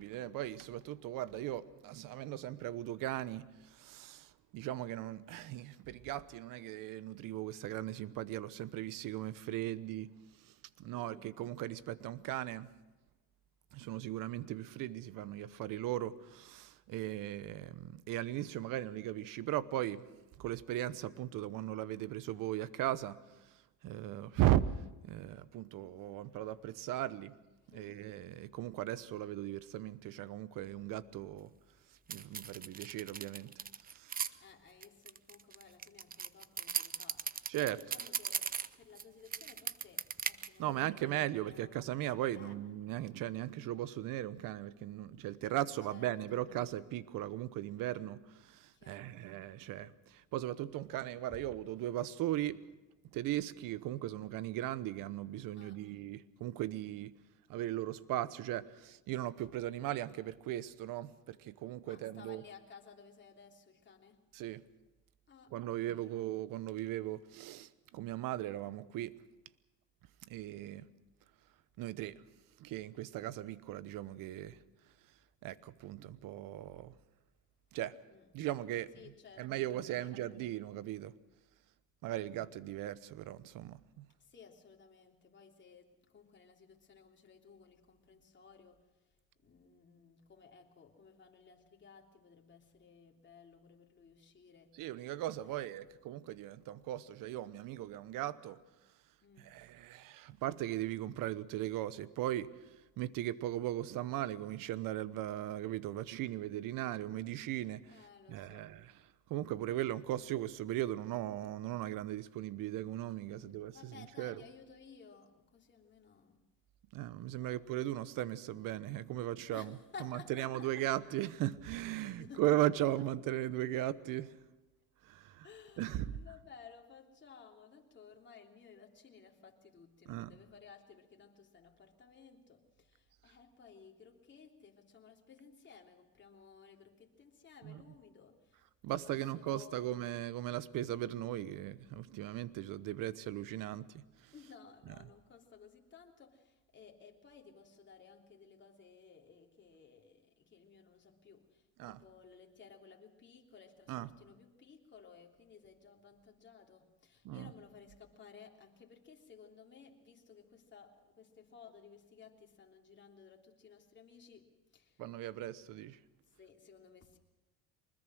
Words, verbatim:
Poi soprattutto, guarda, io avendo sempre avuto cani, diciamo che non, per i gatti non è che nutrivo questa grande simpatia, l'ho sempre visti come freddi, no, perché comunque rispetto a un cane sono sicuramente più freddi, si fanno gli affari loro e, e all'inizio magari non li capisci, però poi con l'esperienza appunto da quando l'avete preso voi a casa, eh, eh, appunto ho imparato ad apprezzarli e, e comunque adesso la vedo diversamente, cioè comunque un gatto mi farebbe piacere ovviamente. Eh, hai visto che comunque poi alla fine anche le coppe non le fa. Certo. Per la tua situazione forse... No, ma è anche meglio perché a casa mia poi non, neanche, cioè, neanche ce lo posso tenere un cane perché non, cioè, il terrazzo va bene, però casa è piccola, comunque d'inverno, eh, cioè, poi soprattutto un cane, guarda, io ho avuto due pastori tedeschi che comunque sono cani grandi che hanno bisogno di, comunque di avere il loro spazio, cioè io non ho più preso animali anche per questo, no? Perché comunque tendo... Stava lì a casa dove sei adesso il cane? Sì, ah, quando vivevo, co, quando vivevo con mia madre eravamo qui. E noi tre, che in questa casa piccola diciamo che, ecco appunto un po', cioè diciamo che sì, certo, è meglio quasi è un giardino, capito? Magari il gatto è diverso, però insomma. Sì, assolutamente, poi se comunque nella situazione come ce l'hai tu con il comprensorio, mh, come, ecco, come fanno gli altri gatti, potrebbe essere bello pure per lui uscire. Sì, l'unica cosa poi è che comunque diventa un costo, cioè io ho un mio amico che ha un gatto, mm. eh, a parte che devi comprare tutte le cose e poi metti che poco poco sta male, cominci ad andare al capito, vaccini, veterinario, medicine, eh, eh, comunque pure quello è un costo. Io in questo periodo non ho, non ho una grande disponibilità economica, se devo essere Vabbè, sincero. Dai, ti aiuto io, così almeno... Eh, mi sembra che pure tu non stai messa bene, eh, come facciamo? Manteniamo due gatti? Come facciamo a mantenere due gatti? Non deve fare altri perché tanto sta in appartamento, eh, poi crocchette, facciamo la spesa insieme, compriamo le crocchette insieme, l'umido. Basta che non costa come, come la spesa per noi, che ultimamente ci sono dei prezzi allucinanti. No, no, eh. non costa così tanto e, e poi ti posso dare anche delle cose che, che il mio non usa più, ah. tipo la lettiera quella più piccola, il trasportino ah. più piccolo e quindi sei già avvantaggiato. Io non me lo farei scappare, anche perché secondo me, visto che questa, queste foto di questi gatti stanno girando tra tutti i nostri amici... Vanno via presto, dici? Sì, secondo me sì.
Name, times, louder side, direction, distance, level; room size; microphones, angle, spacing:
voice 1, 0.0-12.7 13.7-20.1 20.4-27.4 27.7-31.5 32.1-34.3 37.5-37.8 40.6-52.6 53.1-57.2 57.5-62.4 64.3-64.6 65.5-69.2 70.3-70.9 71.8-72.2 72.6-74.6 75.4-76.9 77.7-78.0 78.3-79.0 79.4-81.2 82.0-84.1 94.8-98.6 99.4-108.0 108.3-108.9 109.3-114.4 116.9-119.8 120.3-124.4 125.0-125.5 125.8-126.1 130.1-130.3 137.6-137.8 138.8-144.3 151.8-152.0 153.9-154.1 157.2-157.5 165.0-166.0, right 14 dB, 65° right, 1.1 m, -38 dB
voice 2, 10.9-11.4 26.5-26.8 27.6-28.1 30.4-30.5 32.3-32.4 34.4-42.7 45.3-45.5 45.8-46.5 47.7-47.9 48.7-50.8 51.3-51.4 52.5-52.6 53.0-53.6 55.5-56.0 61.8-64.3 65.3-66.2 78.0-78.5 78.9-80.4 82.2-82.4 84.2-94.8 95.4-96.0 99.2-99.6 107.9-108.9 113.3-113.4 113.7-116.5 117.3-117.7 119.5-120.8 122.0-122.9 125.4-139.9 144.3-165.1 166.3-167.2, left 5 dB, 30° left, 3.3 m, -58 dB
sound 1, 32.1-34.3 34.8-39.0 39.3-40.5, right 7 dB, 25° right, 0.7 m, -38 dB
24.0 x 20.5 x 6.3 m
supercardioid pair, 95°, 35 cm